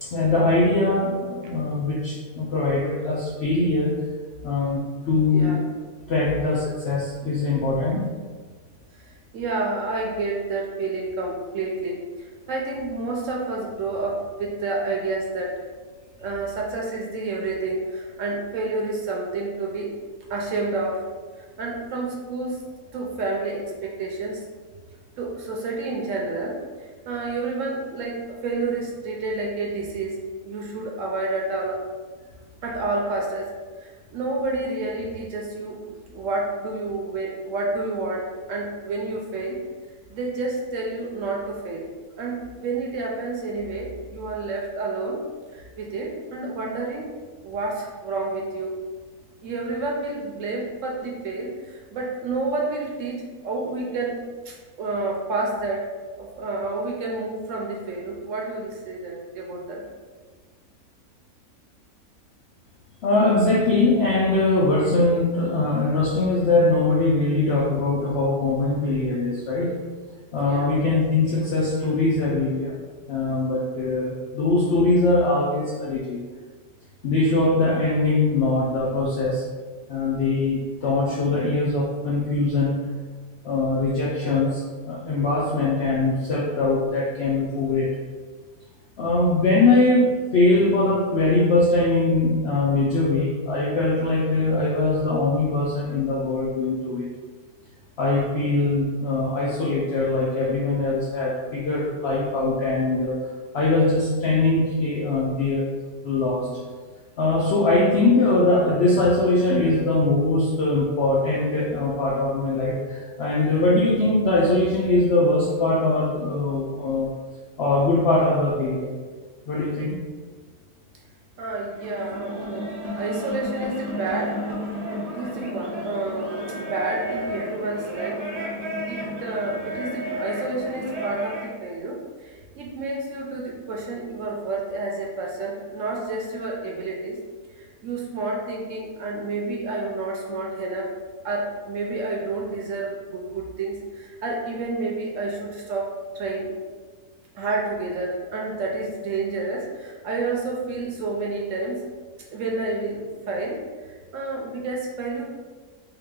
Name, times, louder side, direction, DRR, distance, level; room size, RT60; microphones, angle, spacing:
voice 1, 0.0-3.9 4.4-4.8 5.1-5.6 6.1-8.1 63.0-69.7 70.3-72.8 73.1-76.2 77.0-79.4 79.9-82.8 83.4-87.9 89.0-97.1 98.0-103.2 103.5-105.7 106.0-106.5 107.2-117.1 117.6-118.9 119.5-119.9, left 2 dB, 70° left, -4 dB, 0.6 m, -22 dB
voice 2, 5.3-5.6 9.0-15.6 16.2-19.9 20.3-21.1 21.3-22.7 22.9-24.4 25.2-30.2 30.4-31.8 32.6-33.5 33.8-39.7 40.1-41.9 42.2-45.3 45.5-47.1 47.4-48.7 49.4-55.9 56.2-59.9 70.4-70.8 121.4-124.4 125.1-128.3 128.9-137.2 137.6-141.0 141.2-146.5 147.3-151.9 152.3-155.2, right 3 dB, 65° right, -1 dB, 0.8 m, -29 dB
sound 1, 121.7-131.5, equal, 50° right, 0.4 m, -32 dB
3.1 x 2.8 x 3.6 m, 1.4 s
omnidirectional pair, 1.6 m